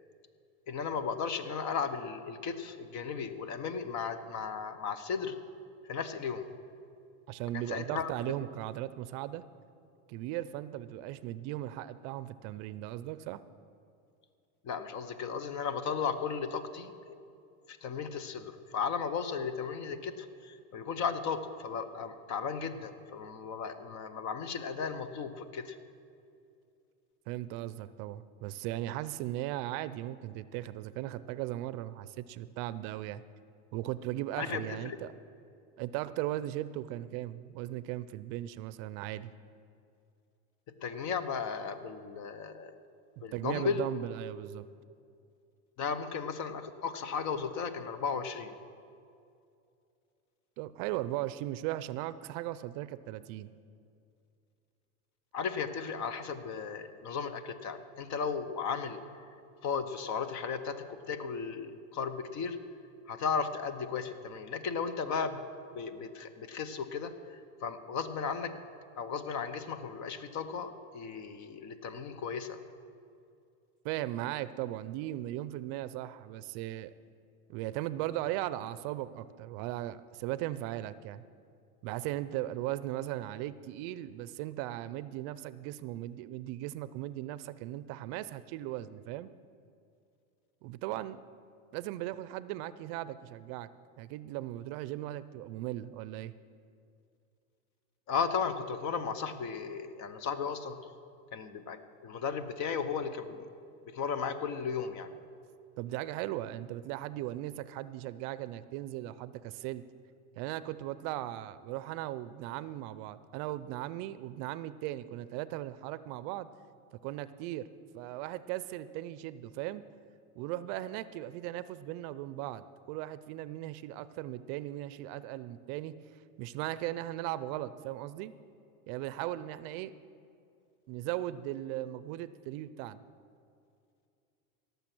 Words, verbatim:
ان انا ما بقدرش ان انا العب الكتف الجانبي والامامي مع مع مع الصدر في نفس اليوم، عشان بيبقى الضغط عليهم كعضلات مساعده كبير، فانت بتبقاش مديهم الحق بتاعهم في التمرين. ده قصدك صح؟ لا مش قصدي كده، قصدي ان انا بطلع كل طاقتي في تمرينة الصدر، فعلى ما بوصل لتمرينة الكتف ما بيكونش عندي طاقه، فببقى تعبان جدا، فما بعملش الاداء المطلوب في الكتف. فهمت قصدك طبعا، بس يعني حاسس ان هي عادي ممكن تتاخد، اذا كان اخدتها كذا مره ما حسيتش بالتعب ده قوي يعني، وكنت بجيب اخر يعني. انت انت اكتر وزن شلته كان كام؟ وزن كام في البنش مثلا عالي؟ التجميع بقى بال التجميع بالدمبل. ايوه بالظبط. ده ممكن مثلا اقصى حاجه وصلت لها كان أربعة وعشرين. طب حلو، أربعة وعشرين مش وحش. انا اقصى حاجه وصلت لها كانت تلاتين. عارف هي بتفرق على حسب نظام الاكل بتاعك. انت لو عامل فائض في السعرات الحراريه بتاعتك وبتاكل كارب كتير هتعرف تأدي كويس في التمرين، لكن لو انت بقى بتخس وكده فغصب عنك او غصب عن جسمك ما بيبقاش فيه طاقه للتمرين كويسه. فاهم معاك طبعا، دي مليون في المية صح، بس بيعتمد برضه عليه على اعصابك اكتر وعلى ثبات انفعالك يعني، بحيث ان انت الوزن مثلا عليك تقيل بس انت مدي نفسك جسم ومدي مدي جسمك ومدي لنفسك ان انت حماس هتشيل الوزن، فاهم؟ وطبعا لازم بتاخد حد معاك يساعدك يشجعك، اكيد لما بتروح الجيم لوحدك تبقى ممل ولا ايه؟ اه طبعا كنت بتمرن مع صاحبي، يعني صاحبي هو اصلا كان بيبقى المدرب بتاعي وهو اللي كان بيتمرن معايا كل يوم يعني. طب دي حاجه حلوه، انت بتلاقي حد يونسك، حد يشجعك انك تنزل لو حتى كسلت. يعني انا كنت بطلع بروح انا وابن عمي مع بعض، انا وابن عمي وابن عمي التاني كنا ثلاثه بنتحرك مع بعض، فكنا كتير، فواحد كسل التاني يشده، فاهم؟ ونروح بقى هناك يبقى في تنافس بيننا وبين بعض، كل واحد فينا مين هيشيل اكتر من التاني ومين هيشيل اتقل من التاني. مش معنى كده ان احنا نلعب غلط، فاهم قصدي؟ يعني بنحاول ان احنا ايه نزود المجهود التدريبي بتاعنا.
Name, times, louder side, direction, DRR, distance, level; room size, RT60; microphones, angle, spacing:
voice 1, 0.7-5.4 5.8-6.5 7.5-8.1 14.6-17.1 17.7-25.8 34.4-35.0 40.8-42.8 43.2-43.8 45.8-48.6 55.3-59.0 59.6-62.6 63.1-65.4 65.7-68.6 69.0-72.6 98.1-100.8 101.3-103.5 103.9-105.2, left 6 dB, 45° left, 11 dB, 1.0 m, -35 dB
voice 2, 7.3-9.4 10.1-13.4 27.3-33.2 33.7-35.1 35.8-39.3 43.2-44.7 50.6-53.5 73.8-76.9 77.5-81.2 81.8-89.3 90.6-91.2 91.7-93.7 94.0-96.3 105.8-109.8 110.4-116.5 117.0-117.7 117.9-119.8 120.4-125.9 126.4-128.3 128.9-129.9 130.9-133.0, right 14 dB, 55° right, 15 dB, 0.5 m, -37 dB
17.5 x 6.9 x 6.1 m, 2.5 s
supercardioid pair, 110°, 41 cm